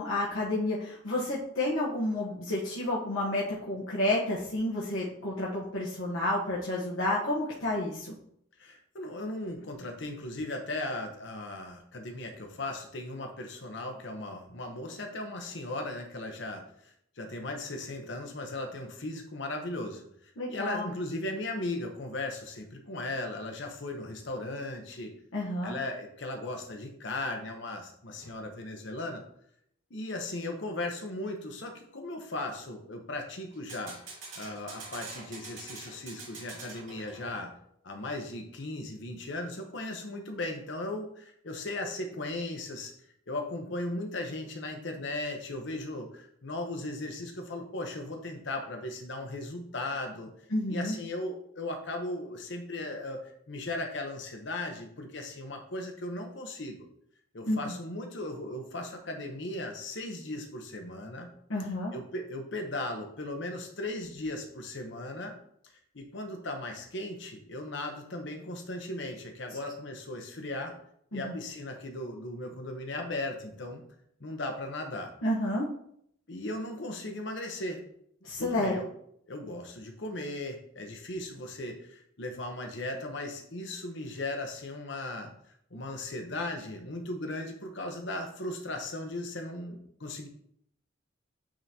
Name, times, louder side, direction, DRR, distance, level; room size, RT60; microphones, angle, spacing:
voice 1, 0.0-8.1 20.4-20.9 25.3-25.8 50.5-50.9 57.5-57.7 61.5-61.9 71.1-71.3 75.2-75.6 78.2-78.8, left 1 dB, 75° left, -6 dB, 1.1 m, -30 dB
voice 2, 8.6-25.1 25.6-29.2 29.9-34.0 34.4-37.5 37.8-42.9 43.3-50.3 50.7-53.2 53.5-56.8 57.3-61.3 61.9-65.4 65.9-70.7 71.1-73.8 74.2-75.1 76.3-77.8 78.4-78.9 79.3-85.3 85.7-90.3, left 2 dB, 55° left, 3 dB, 0.9 m, -37 dB
sound 1, 28.2-28.7 33.5-37.6, right 3 dB, 65° right, 2.5 m, -46 dB
8.9 x 3.8 x 2.8 m, 0.69 s
head